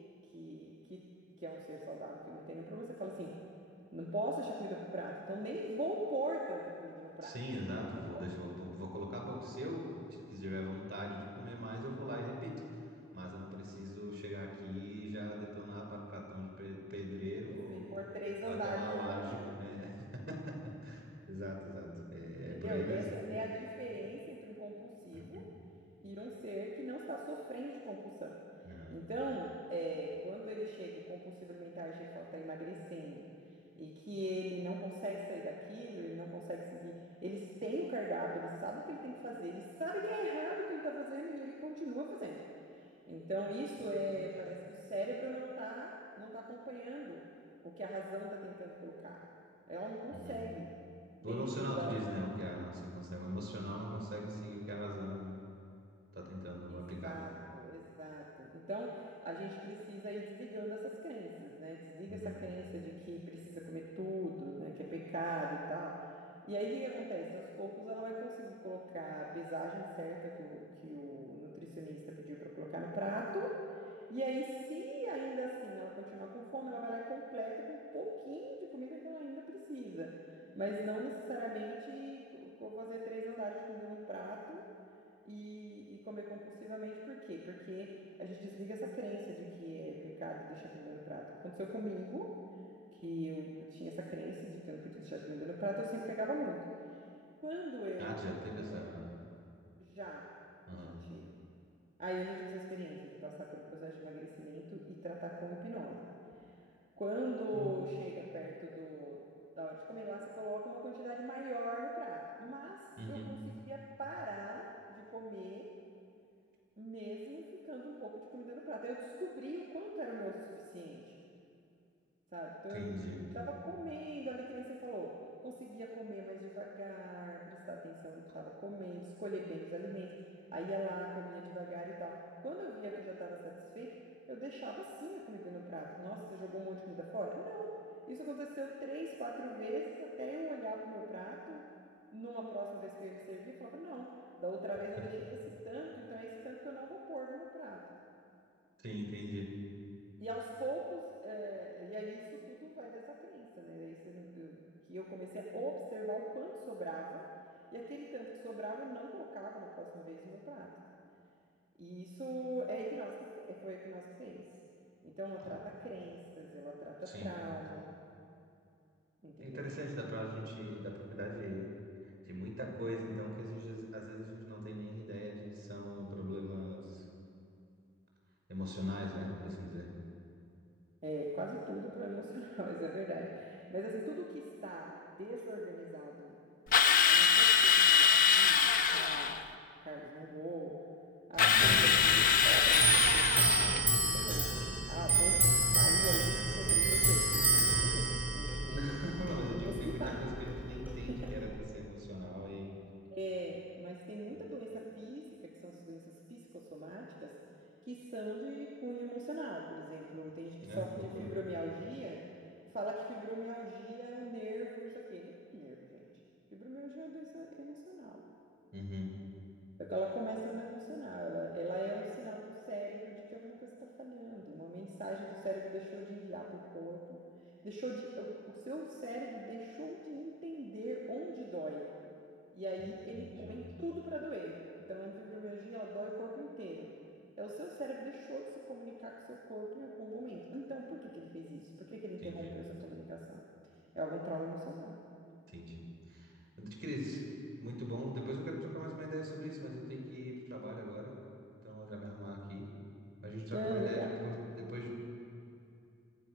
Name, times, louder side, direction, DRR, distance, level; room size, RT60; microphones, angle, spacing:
voice 1, 0.3-1.0 1.4-3.4 3.9-7.3 7.9-8.2 17.3-19.5 22.3-25.5 26.0-28.4 28.9-33.3 33.8-42.4 43.1-47.3 47.6-49.2 49.7-50.7 51.3-52.1 56.7-66.0 66.5-73.6 73.8-80.1 80.6-84.7 85.3-87.9 88.2-92.3 92.9-96.6 97.4-98.3 98.6-98.8 99.9-100.3 100.7-101.3 102.0-106.0 107.0-109.2 109.6-115.7 116.8-120.5 120.7-121.2 122.3-125.2 125.4-130.1 130.5-133.9 134.3-137.8 138.1-141.6 142.1-144.1 144.4-145.4 145.6-147.8 150.2-154.6 154.9-157.3 157.7-160.7 161.8-164.4 165.0-167.8 169.2-169.7 181.0-184.9 185.2-186.4 186.7-189.4 189.8-190.8 191.3-194.5 194.9-198.9 199.6-200.6 201.1-201.3 203.1-207.4 207.9-212.2 212.6-216.1 216.5-218.2 219.8-227.0 227.6-231.9 232.5-234.6 234.9-236.9 237.4-243.4 243.9-245.0 253.5-254.1, right 1 dB, 40° right, -2 dB, 2.4 m, -42 dB
voice 2, 7.2-12.6 13.1-17.8 18.5-20.6 20.8-23.0 25.1-25.5 28.6-29.0 44.0-44.3 50.1-50.4 51.2-55.4 56.1-57.1 62.1-62.4 98.0-99.2 100.7-101.0 107.5-107.7 113.0-113.3 122.7-123.2 148.8-149.5 165.4-165.6 167.1-167.3 169.4-171.7 172.3-177.0 178.5-179.9 191.4-191.8 198.7-202.7 204.3-204.4 210.6-211.3 218.7-219.1 232.8-232.9 233.1-233.5 242.2-242.5 245.5-245.8 246.1-246.3 246.6-247.2 247.6-251.1 251.6-252.7 253.2-254.9, equal, 60° right, 1 dB, 6.0 m, -42 dB
Drill, 186.7-189.4 191.4-193.9, left 7 dB, 50° left, 1.2 m, -25 dB
Clock, 191.6-201.5, right 3 dB, 10° right, 5.8 m, -30 dB
29.0 x 26.0 x 6.6 m, 2.5 s
head